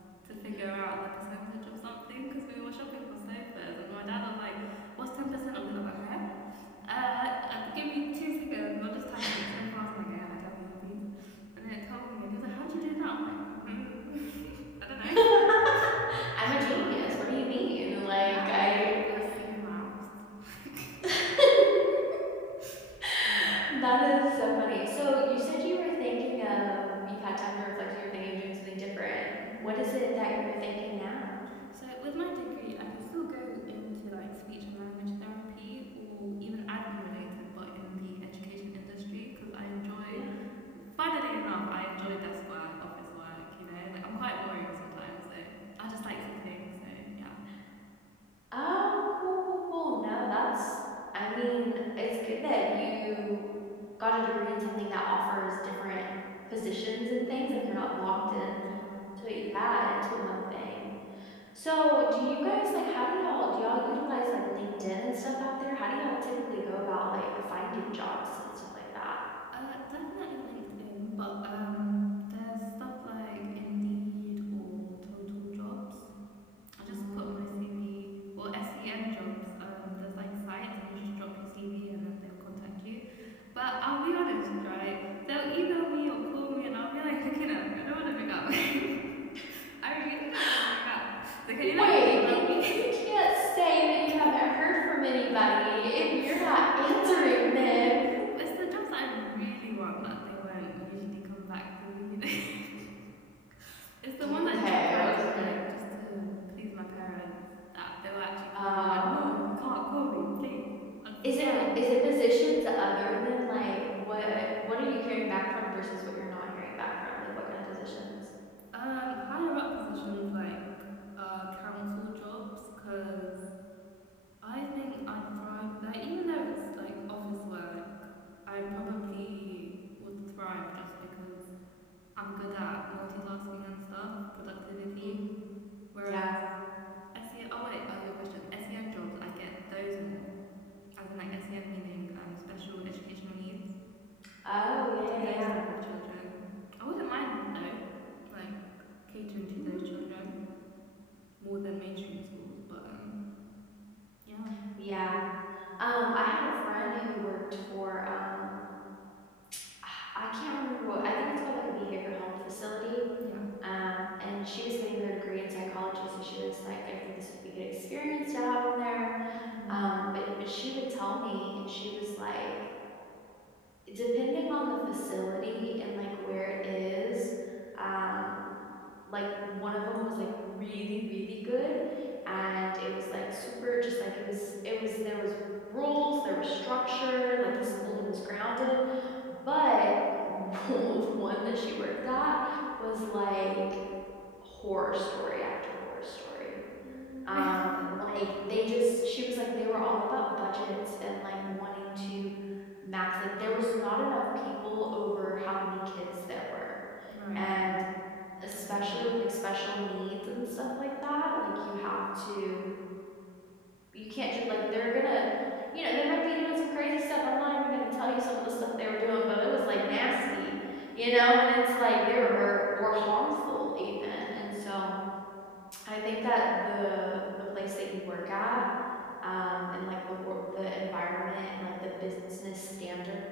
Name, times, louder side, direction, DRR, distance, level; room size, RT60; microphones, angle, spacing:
voice 1, 0.2-15.3 15.7-17.2 18.2-19.9 20.4-21.2 22.6-23.0 23.2-23.8 29.4-30.0 31.5-47.5 57.3-59.1 69.5-75.8 76.7-89.1 89.4-92.9 94.1-94.3 96.2-102.9 103.6-107.4 107.7-111.7 118.7-120.6 121.2-122.5 122.8-123.3 124.4-127.9 128.5-131.4 132.2-135.2 135.9-136.4 137.1-140.4 141.0-143.7 145.1-147.9 148.3-148.6 149.1-150.4 151.4-153.3 154.3-154.7 163.2-163.6 169.3-169.9 187.4-188.0 196.6-197.6 207.1-207.9 208.5-209.1 219.9-220.4 221.6-222.4, right 1 dB, 80° right, 1 dB, 0.4 m, -38 dB
voice 2, 15.0-18.9 19.3-19.4 21.0-22.0 23.0-29.2 29.6-31.4 40.1-40.4 47.5-47.6 48.5-50.7 51.1-53.5 54.0-56.0 56.5-58.6 59.2-69.2 76.9-77.3 89.4-89.5 90.3-90.7 91.6-92.4 92.7-98.2 104.2-105.5 108.5-109.2 111.2-118.2 128.7-129.0 135.0-135.3 136.1-136.3 144.4-145.6 149.6-149.8 154.8-155.2 155.6-157.4 157.7-158.7 159.8-163.0 163.6-172.5 173.9-177.3 177.8-178.5 179.0-185.3 185.7-187.5 187.8-189.1 189.4-189.9 190.2-193.6 194.4-196.6 197.2-202.3 202.8-206.8 207.3-207.8 208.4-212.8 213.9-215.5 215.7-220.5 220.9-225.0 225.8-228.7 229.2-233.2, equal, 5° left, -9 dB, 0.5 m, -31 dB
2.8 x 2.7 x 3.1 m, 2.6 s
head